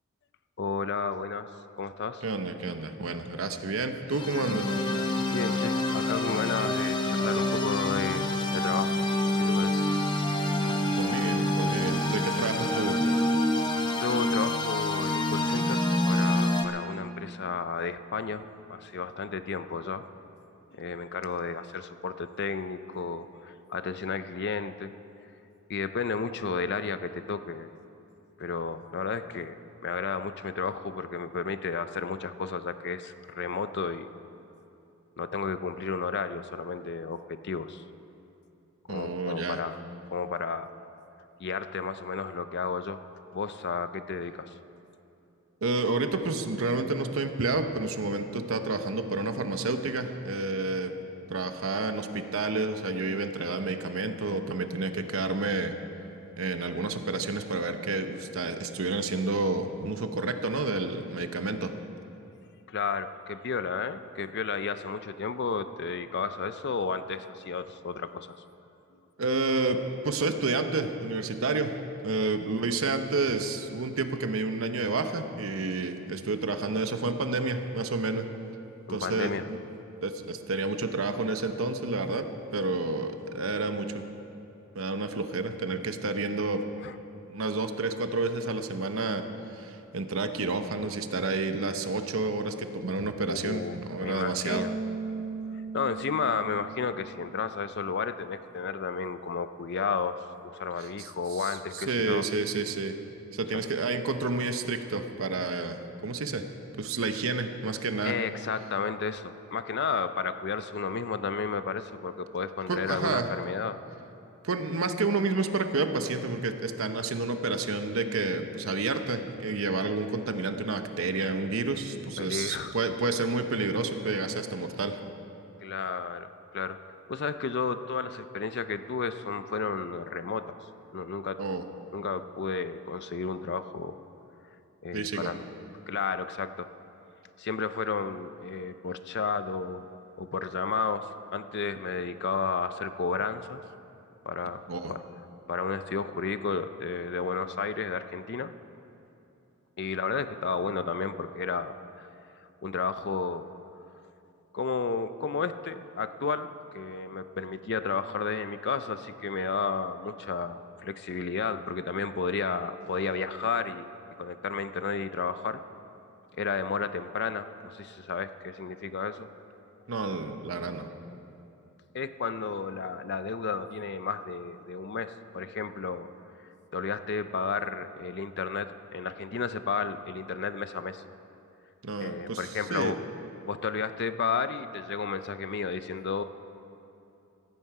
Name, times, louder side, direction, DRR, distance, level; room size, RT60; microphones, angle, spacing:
voice 1, 0.6-1.5 1.8-2.2 5.3-9.1 9.4-9.9 14.0-20.0 20.7-24.9 25.7-27.7 28.4-29.6 29.8-34.1 35.2-37.8 38.9-40.7 41.4-43.0 43.3-44.5 62.7-68.4 78.9-79.5 86.8-87.0 93.3-94.7 95.7-102.2 103.5-103.7 108.0-113.8 122.2-122.7 125.6-130.6 130.9-131.4 131.9-133.9 134.8-135.4 135.9-136.7 137.4-139.9 140.2-143.6 144.3-145.0 145.5-148.5 149.8-152.1 152.6-153.5 154.5-163.9 164.2-165.6 166.4-169.3 171.9-176.1 176.7-181.0 182.0-183.0 183.5-186.2, left 5 dB, 50° left, 12 dB, 0.5 m, -32 dB
voice 2, 2.2-4.7 10.6-13.0 38.9-39.6 45.6-50.9 51.3-55.8 56.4-61.7 69.2-71.7 72.0-78.3 78.9-79.6 80.0-82.3 82.5-84.0 84.7-86.6 87.3-89.2 89.5-94.7 100.8-103.0 103.3-106.5 106.8-108.1 112.7-113.3 114.4-125.0 131.4-131.7 134.9-135.3 144.7-144.9 169.9-170.9 181.8-182.4 182.7-182.9, right 3 dB, 70° right, 8 dB, 0.9 m, -30 dB
sound 1, 4.1-16.7, left 1 dB, 20° left, 0.9 m, -27 dB
Bass guitar, 94.5-97.6, right 4 dB, 25° right, 0.7 m, -37 dB
15.5 x 14.5 x 4.8 m, 2.8 s
head